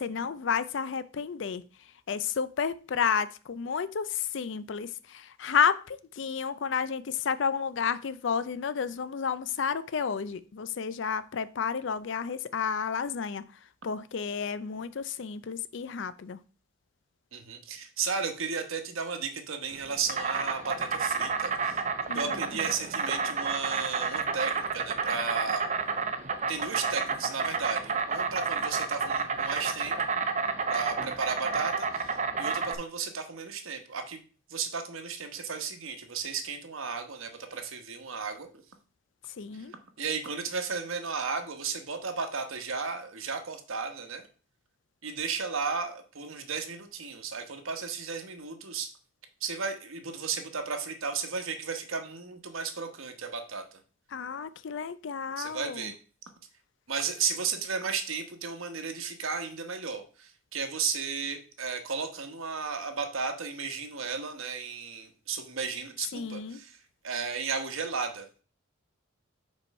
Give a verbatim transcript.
Você não vai se arrepender. É super prático, muito simples, rapidinho. Quando a gente sai para algum lugar que volta e, meu Deus, vamos almoçar o que hoje? Você já prepare logo a, res- a lasanha, porque é muito simples e rápido. Uhum. Sara, eu queria até te dar uma dica também em relação à batata frita. Eu Hum, aprendi recentemente uma, uma técnica, né, para... Tem duas técnicas, na verdade. Uma para quando você está com, com mais tempo para preparar a batata e outra para quando você está com menos tempo. Aqui você está com menos tempo, você faz o seguinte, você esquenta uma água, né, bota para ferver uma água. sim. E aí quando estiver fervendo a água, você bota a batata já, já cortada, né? E deixa lá por uns dez minutinhos. Aí quando passa esses dez minutos, você vai, e você botar para fritar, você vai ver que vai ficar muito mais crocante a batata. Ah, que Você vai legal. ver. Mas se você tiver mais tempo, tem uma maneira de ficar ainda melhor, que é você é, colocando a, a batata, imergindo ela, né, em, submergindo, desculpa, Sim. é, em água gelada.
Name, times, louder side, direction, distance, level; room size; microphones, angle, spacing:
voice 1, 0.0-1.6 2.1-13.4 13.8-16.4 22.1-22.4 39.4-39.7 54.1-55.9 66.1-66.6, left 6 dB, 60° left, 0.4 m, -31 dB
voice 2, 17.3-21.8 22.1-25.7 26.5-30.0 30.7-34.2 34.5-38.5 40.0-44.2 45.0-48.9 49.4-53.6 55.4-55.9 56.9-66.8 67.0-68.3, right 5 dB, 80° right, 1.2 m, -34 dB
Insect, 19.7-32.7, right 5 dB, 35° right, 0.6 m, -30 dB
5.3 x 4.7 x 5.3 m
head